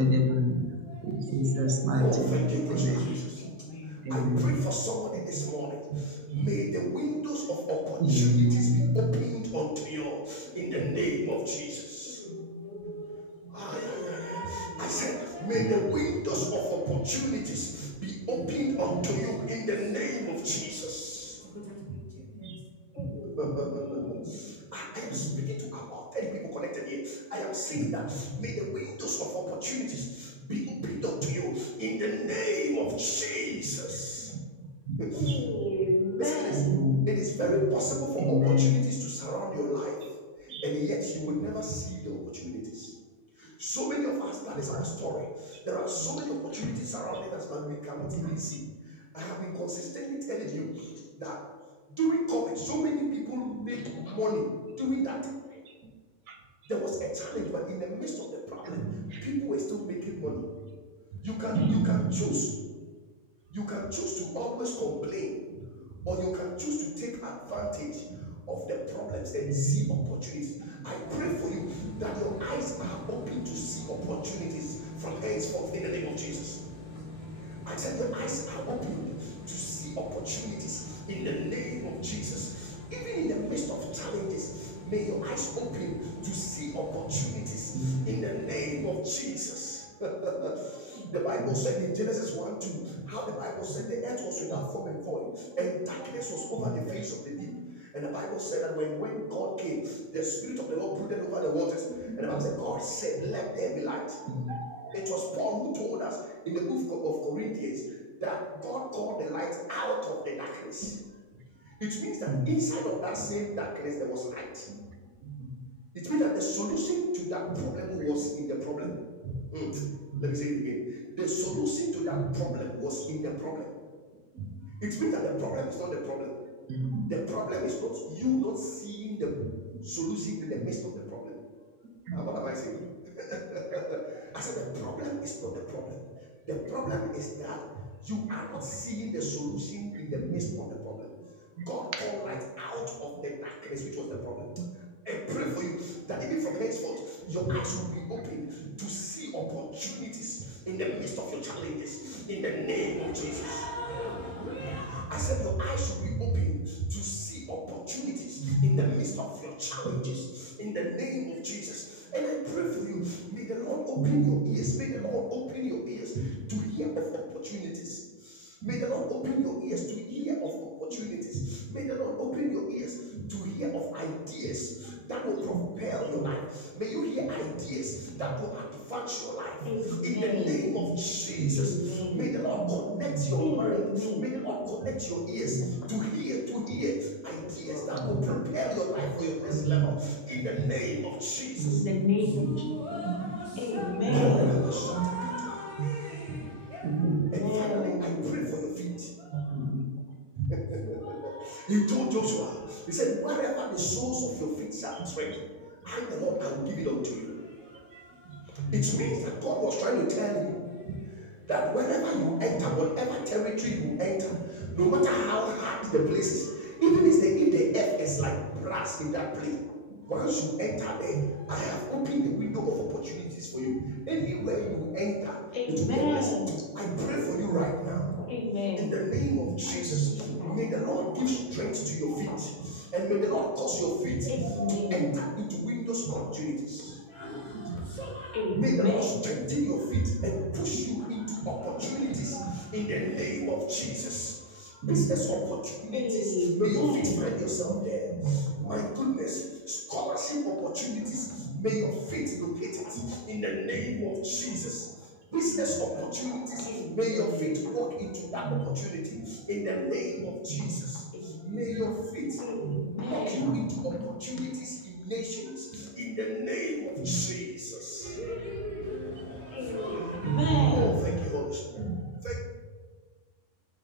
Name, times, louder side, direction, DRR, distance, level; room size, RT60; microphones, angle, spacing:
voice 1, 0.0-3.0 4.0-4.6 5.1-5.5 5.9-6.0 6.3-6.5 8.0-9.1 10.8-10.9 13.4-13.6 15.5-15.7 17.8-17.9 18.4-18.5 18.9-19.2 20.5-20.6 22.3-22.6 24.1-24.2 25.1-25.5 27.7-27.9 30.3-30.4 34.3-34.4 34.9-35.4 36.5-37.0 37.5-37.7 38.2-38.7 40.5-40.7 44.5-44.9 46.0-46.1 48.0-48.5 55.7-55.8 56.3-56.4 58.6-59.3 60.2-60.4 61.5-62.3 68.1-68.2 69.5-70.0 70.8-71.1 71.8-71.9 82.0-82.4 87.1-87.2 87.7-88.2 91.0-91.1 91.4-91.6 92.9-93.0 93.8-93.9 94.5-94.6 96.2-97.0 97.5-97.6 102.1-102.4 103.2-103.3 103.7-103.8 104.2-105.0 112.3-112.5 114.7-114.8 115.2-115.6 117.5-117.7 118.8-118.9 119.2-119.4 119.7-120.3 122.1-122.6 124.3-124.5 126.7-127.1 129.4-129.5 129.7-129.9 130.5-130.7 132.1-132.3 136.8-137.0 139.2-139.3 140.1-140.5 141.6-141.7 141.9-142.0 144.6-144.7 147.4-147.5 148.6-148.7 149.4-149.5 150.9-151.0 152.0-152.3 154.6-155.1 156.0-156.4 158.4-158.9 159.8-160.2 163.0-163.1 164.0-164.5 165.0-165.1 166.1-166.3 166.6-166.7 168.6-168.7 171.3-171.4 173.1-173.3 174.6-174.9 175.5-175.6 176.1-176.3 180.8-181.0 181.3-181.6 182.1-183.4 184.5-184.9 185.4-185.7 187.9-188.4 189.0-189.1 189.5-189.9 191.5-191.9 192.2-192.5 192.9-193.6 194.1-194.5 194.9-195.5 195.8-195.9 196.8-197.2 198.7-199.0 199.3-199.9 200.4-200.5 203.8-204.1 204.9-205.4 206.1-206.2 207.9-208.0 208.3-209.1 210.9-211.0 212.5-212.6 214.6-214.7 221.1-221.2 224.6-224.7 225.8-225.9 226.8-227.0 227.5-227.7 227.9-228.1 229.5-229.6 229.9-230.1 231.8-231.9 234.1-234.7 236.1-236.2 237.5-237.9 239.4-239.5 240.2-240.3 241.4-241.8 242.3-242.5 243.2-243.3 244.8-245.1 247.2-247.3 247.6-247.8 248.1-248.4 251.1-251.7 253.0-253.1 253.7-254.0 254.5-254.6 255.5-255.6 256.6-256.7 258.3-258.7 259.1-259.3 260.5-260.9 261.7-261.8 262.2-262.3 262.6-262.8 263.4-264.0 264.3-264.5 265.5-265.8 267.0-267.2 270.2-271.2 271.8-272.1, right 2 dB, 90° right, 4 dB, 1.0 m, -30 dB
voice 2, 0.7-1.1 1.4-22.5 23.4-23.6 23.9-24.0 24.2-29.2 29.5-34.3 35.0-35.4 36.2-36.4 37.1-40.0 40.4-42.9 43.4-45.3 45.7-48.6 48.8-51.4 51.9-54.5 54.8-55.6 56.7-58.8 59.2-60.4 61.2-62.5 63.5-65.4 66.1-76.6 77.4-85.9 86.2-104.2 104.9-111.0 111.6-114.7 115.9-118.9 119.5-119.8 120.2-123.7 124.8-126.3 127.1-129.3 129.8-131.3 132.1-132.9 133.2-136.0 136.4-137.6 138.0-141.1 141.6-144.4 145.0-179.7 180.0-183.8 184.2-191.8 192.4-199.7 200.8-205.3 205.6-219.5 220.0-226.3 226.7-228.1 228.8-234.3 234.7-246.3 246.6-246.8 247.2-256.7 256.9-262.4 263.0-272.3, equal, 45° right, -5 dB, 0.4 m, -33 dB
voice 3, 1.5-1.8 2.2-4.1 5.2-6.0 7.4-7.7 12.0-13.1 13.7-14.8 23.0-24.4 35.1-36.8 41.9-42.1 46.5-46.8 51.0-51.1 52.5-52.6 53.7-53.9 179.6-180.7 181.5-182.5 183.4-184.3 187.4-187.9 189.1-189.6 191.6-193.0 193.6-194.8 197.0-198.4 199.0-199.1 201.4-201.6 225.5-226.6 227.0-227.4 228.1-229.0 229.6-231.3 232.3-232.4 234.3-235.2 238.3-239.6 241.0-241.1 242.8-242.9 243.2-243.3 245.9-247.4 248.2-248.3 248.7-248.8 251.0-251.2 252.7-252.9 255.0-255.1 256.2-256.4 256.6-257.6 261.1-261.8 262.4-263.5 269.5-271.1, left 2 dB, 75° left, -2 dB, 1.1 m, -33 dB
sound 1, 71.0-88.9, left 1 dB, 40° left, 0.9 m, -42 dB
4.7 x 2.2 x 3.4 m, 1.5 s
omnidirectional pair, 1.4 m